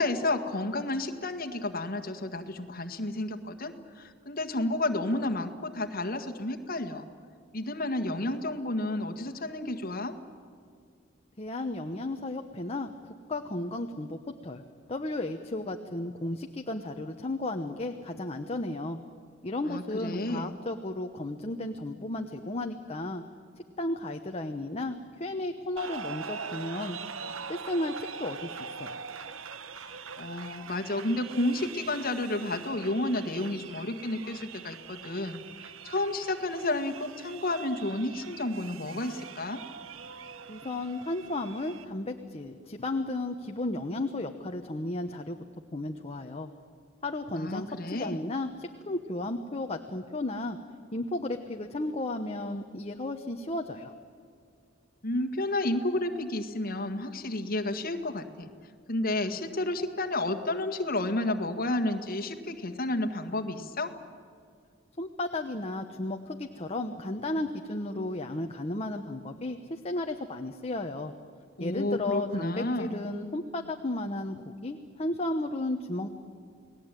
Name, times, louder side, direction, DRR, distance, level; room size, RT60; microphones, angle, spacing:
voice 1, 0.0-7.0 7.5-10.1 19.6-20.6 30.2-39.6 47.4-48.3 55.0-58.5 58.9-63.9 71.6-73.0, left 2 dB, 50° left, 5 dB, 1.8 m, -31 dB
voice 2, 11.4-14.6 14.9-19.0 19.4-23.2 23.8-27.0 27.5-29.0 40.5-45.4 45.7-46.5 47.0-50.6 50.9-53.9 65.0-71.1 71.6-76.1, left 2 dB, 30° left, 5 dB, 1.1 m, -34 dB
sound 1, 25.8-41.8, right 6 dB, 85° right, 1.0 m, -43 dB
30.0 x 19.5 x 9.1 m, 2.2 s
head